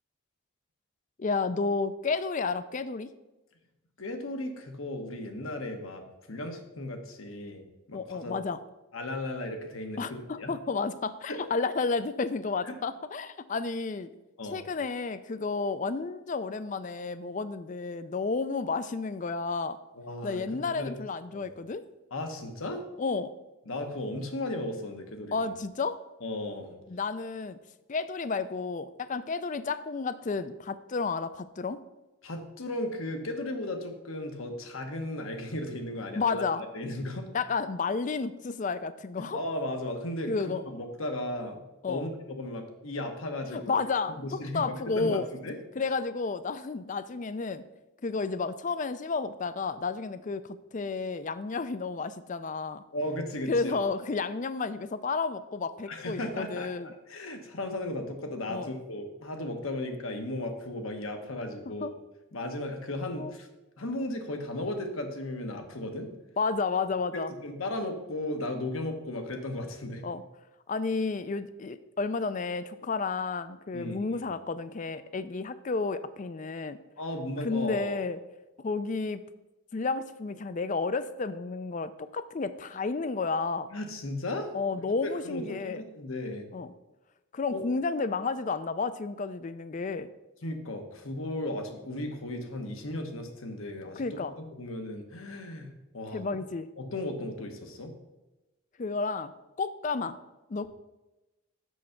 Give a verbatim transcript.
야, 너 꾀돌이 알아? 꾀돌이? 꾀돌이 그거 우리 옛날에 막 불량식품 같이 어, 막 어, 과자 맞아. 알랄랄라 이렇게 돼 있는 그거 아니야? 맞아. 알랄랄랄 되는 거 맞아. 아니, 어. 최근에 그거 완전 오랜만에 먹었는데 너무 맛있는 거야. 나 와, 그, 옛날에는 별로 난, 안 어. 좋아했거든? 아, 진짜? 어. 나 그거 엄청 많이 먹었었는데, 아, 꾀돌이를. 진짜? 어. 나는 꾀돌이 말고 약간 꾀돌이 짝꿍 같은 밭두렁 알아? 밭두렁? 밭두렁 그 꾀돌이보다 조금 더 작은 알갱이로 돼 있는 거 아니야? 알랄랄라 돼 맞아. 있는 거? 약간 말린 옥수수알 같은 아, 거? 맞아. 근데 그거 그거. 먹다가 너무 많이 어. 먹으면 막 이 아파가지고 맞아. 속도 막 그랬던 것 아프고. 같은데? 그래가지고 나는 나중에는 그거 이제 막 처음에는 씹어 먹다가 나중에는 그 겉에 양념이 너무 맛있잖아. 어, 그치, 그치. 그래서 그 양념만 입에서 빨아먹고 막 뱉고 이랬거든. 사람 사는 거 다 똑같다. 나도 어. 뭐 하도 먹다 보니까 잇몸 아프고 막 이 아파가지고 마지막 그 한 한 봉지 거의 다 먹을 때까지면 아프거든. 맞아, 맞아, 그래서 맞아. 좀 빨아먹고 나 녹여 먹고 막 그랬던 것 같은데. 어. 아니, 요, 이- 얼마 전에 조카랑 그 문구사 음. 갔거든. 걔 애기 학교 앞에 있는. 아, 뭔가 어. 근데 거기 불량식품이 그냥 내가 어렸을 때 먹는 거랑 똑같은 게 다 있는 거야. 아, 진짜? 어, 너무 그때 그런 거 사는 것 신기해. 같은데. 어. 그런 어, 공장들 망하지도 않나 봐. 지금까지도 있는 게. 그러니까 그걸 아직 우리 거의 한 이십 년 지났을 텐데 아직도 그러니까 그거 보면은 와, 대박이지. 어떤 거 어떤 것도 있었어? 그거랑 꽃가마. 너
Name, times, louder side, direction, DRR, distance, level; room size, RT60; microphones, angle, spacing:
voice 1, 1.2-3.1 7.9-8.6 10.0-14.1 14.5-19.8 20.2-21.8 23.0-23.3 25.3-26.0 26.9-27.6 27.9-31.8 36.2-36.6 37.3-39.4 40.3-40.6 41.8-42.0 43.5-45.3 45.8-47.6 48.0-52.8 53.5-56.9 58.5-58.7 61.8-61.9 63.2-63.3 66.4-67.3 70.0-70.2 70.7-76.8 77.4-78.2 78.6-79.2 79.7-83.7 84.5-85.8 86.5-86.7 87.3-90.1 94.0-94.3 96.1-96.7 98.8-99.3 99.6-100.2 100.5-100.7, left 4 dB, 35° left, 14 dB, 0.4 m, -31 dB
voice 2, 4.0-6.0 6.3-8.3 8.9-10.5 11.3-11.4 12.6-12.7 14.4-14.6 19.9-20.4 20.7-20.9 21.3-21.5 22.1-22.8 23.7-25.5 26.2-26.7 32.2-36.4 36.7-37.3 39.2-40.3 40.7-43.7 44.2-45.6 52.9-53.8 55.9-56.7 57.1-61.8 62.3-63.5 63.8-66.1 67.1-70.0 73.7-74.2 77.0-78.0 83.7-84.5 85.2-86.5 87.5-87.6 90.4-94.2 94.6-96.2 96.8-97.9, left 1 dB, 70° left, 5 dB, 1.2 m, -35 dB
6.5 x 6.3 x 5.8 m, 1.0 s
head